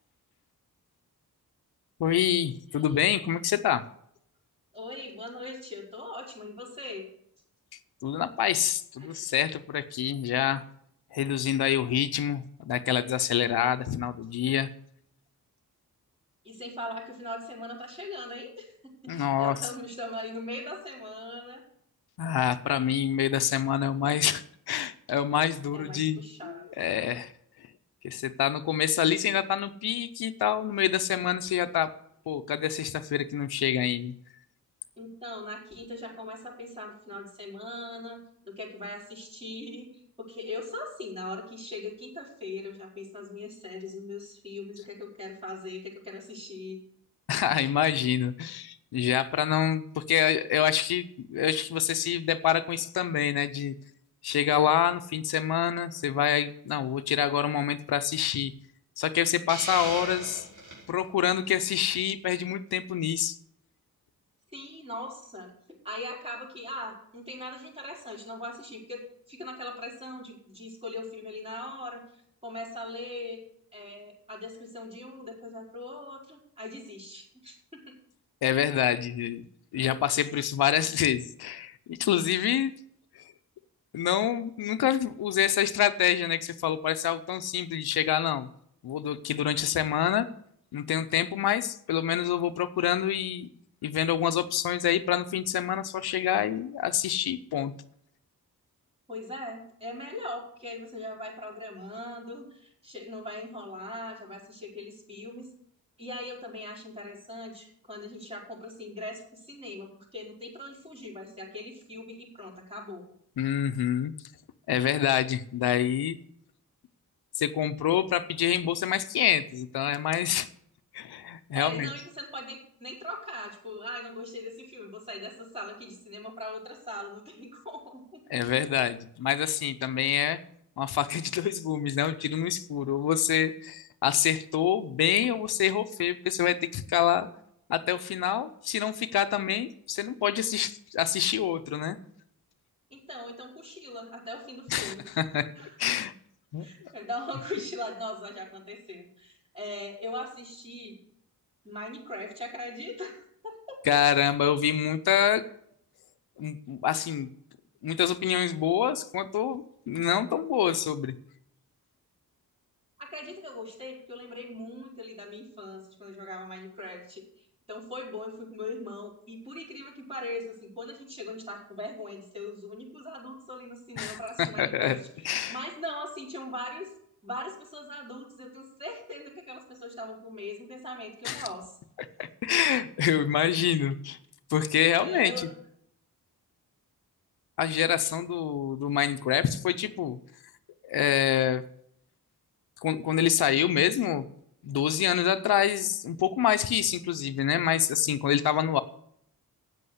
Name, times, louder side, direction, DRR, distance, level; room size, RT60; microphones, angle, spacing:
voice 1, 2.0-3.9 8.0-10.6 11.1-14.7 19.1-19.6 22.2-27.3 28.0-31.9 32.3-34.1 47.3-53.7 54.2-58.5 59.0-60.4 60.9-63.4 78.4-79.4 79.7-82.7 83.9-88.5 88.8-90.3 90.7-93.5 93.8-97.7 113.4-114.1 114.7-116.2 117.4-120.5 120.9-121.9 128.3-130.4 130.8-137.3 137.7-142.0 144.7-146.1 146.5-146.9 153.9-155.4 156.4-157.3 157.8-161.1 174.0-175.0 175.2-175.6 181.2-181.4 182.2-184.2 184.5-185.5 187.6-190.2 190.8-191.6 192.8-194.2 194.6-198.8, left 10 dB, 85° left, 12 dB, 0.7 m, -26 dB
voice 2, 4.7-7.1 9.0-9.2 16.4-21.6 25.7-26.8 35.0-39.9 40.2-46.8 64.5-72.0 72.4-73.4 73.7-78.0 99.1-105.5 106.0-113.0 121.5-128.2 142.9-145.0 145.6-145.8 146.6-151.0 151.6-153.8 163.0-174.9 175.5-176.9 177.2-181.7 185.0-185.6, left 2 dB, 15° right, -2 dB, 5.0 m, -40 dB
Hiss, 59.5-60.8, right 1 dB, 55° right, 5.7 m, -36 dB
9.1 x 7.7 x 7.9 m, 0.69 s
cardioid pair, 65°, 37 cm